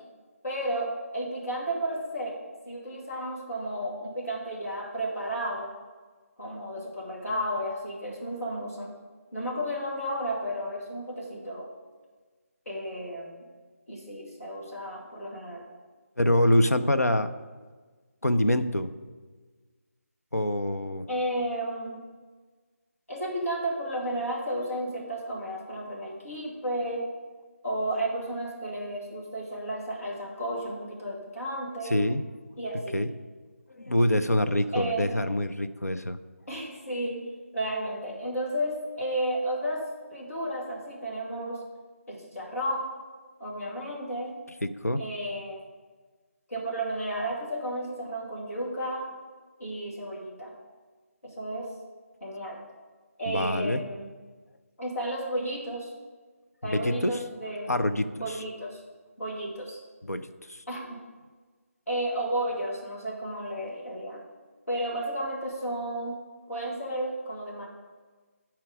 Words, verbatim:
pero el picante por se, si utilizamos como un picante ya preparado, como de supermercado y así, que es muy famoso. No me acuerdo el nombre ahora, pero es un potecito eh, y sí, se usa por lo general. ¿Pero lo usan para condimento? ¿O...? Eh, ese picante por lo general se usa en ciertas comidas, por ejemplo en el quipe, o hay personas que les gusta echarle al sancocho un poquito de picante, Sí, y así. ok. Uh, debe sonar rico, debe ser muy Eh, rico eso. Sí, realmente. Entonces, eh, otras frituras así tenemos el chicharrón, obviamente, Rico. eh, que por lo general aquí se come el chicharrón con yuca y cebollita. Eso es genial. Vale. Eh, están los bollitos, están ¿Bellitos? hechos Ah, de rollitos. bollitos, bollitos. Bollitos. Eh, o bollos, no sé cómo le, le digan. Pero básicamente son, pueden ser como de, ma-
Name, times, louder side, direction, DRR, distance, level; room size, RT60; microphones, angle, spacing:
voice 1, 0.4-2.4 2.7-5.7 6.4-8.9 9.3-11.7 12.7-13.4 13.9-15.6 21.1-22.0 23.1-27.1 27.6-32.0 32.6-33.0 34.7-35.2 36.5-37.2 37.5-39.8 40.1-41.6 42.1-42.9 43.4-44.3 45.0-45.6 46.5-49.1 49.6-50.5 51.2-51.7 52.2-52.6 53.2-54.1 54.8-55.9 56.6-57.7 58.1-58.8 59.2-59.8 60.7-61.0 61.9-64.2 64.7-66.2 66.5-67.7, right 1 dB, 70° left, -3 dB, 2.1 m, -32 dB
voice 2, 16.2-17.3 18.2-18.9 20.3-21.1 31.8-32.3 32.9-33.1 33.8-36.2 44.6-45.0 53.3-53.8 56.6-57.2 57.7-58.4 60.0-60.2 60.5-60.6, left 1 dB, 85° left, 9 dB, 0.6 m, -25 dB
9.5 x 4.5 x 5.0 m, 1.4 s
figure-of-eight pair, 155°, 8 cm